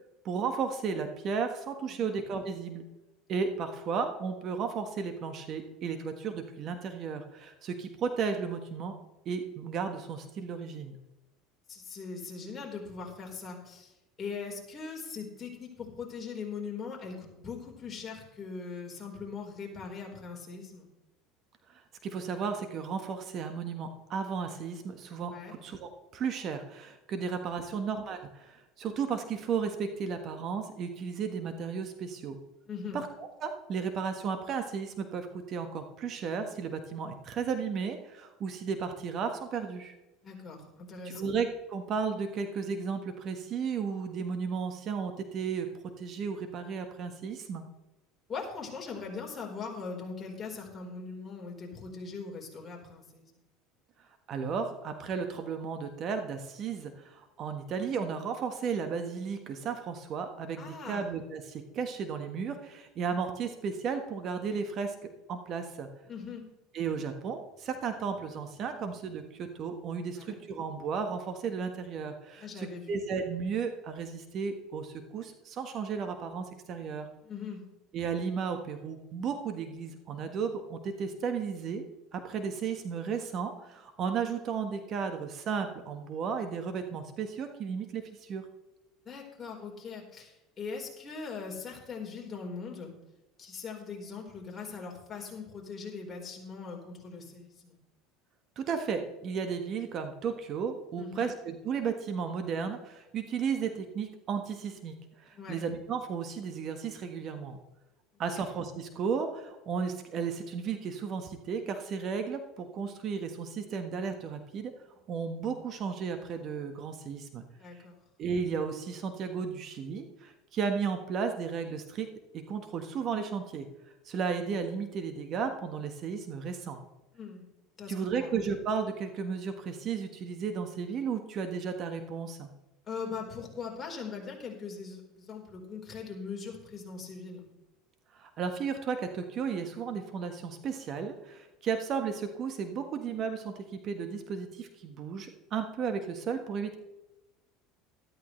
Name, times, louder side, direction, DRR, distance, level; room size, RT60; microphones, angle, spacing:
voice 1, 0.2-2.8 3.3-8.9 9.2-11.0 21.7-32.4 32.9-39.9 41.0-45.7 46.0-47.6 54.3-65.9 66.7-77.1 77.9-81.8 82.1-88.4 98.6-107.6 108.2-114.7 115.1-117.4 117.7-117.8 118.2-122.1 122.3-123.7 124.0-126.8 127.9-132.5 138.1-146.7, right 6 dB, 45° right, 7 dB, 1.4 m, -34 dB
voice 2, 11.7-13.9 14.2-20.9 25.3-25.5 32.7-33.0 40.2-41.3 48.3-53.3 60.6-61.1 66.1-66.4 70.1-70.4 72.4-73.0 77.2-77.6 89.0-93.0 93.4-97.8 101.0-101.3 105.3-105.6 117.6-118.0 127.1-127.5 127.8-128.3 132.9-137.5, left 5 dB, 25° left, -1 dB, 4.3 m, -41 dB
13.5 x 12.5 x 3.3 m, 1.0 s
supercardioid pair, 115°, 0 cm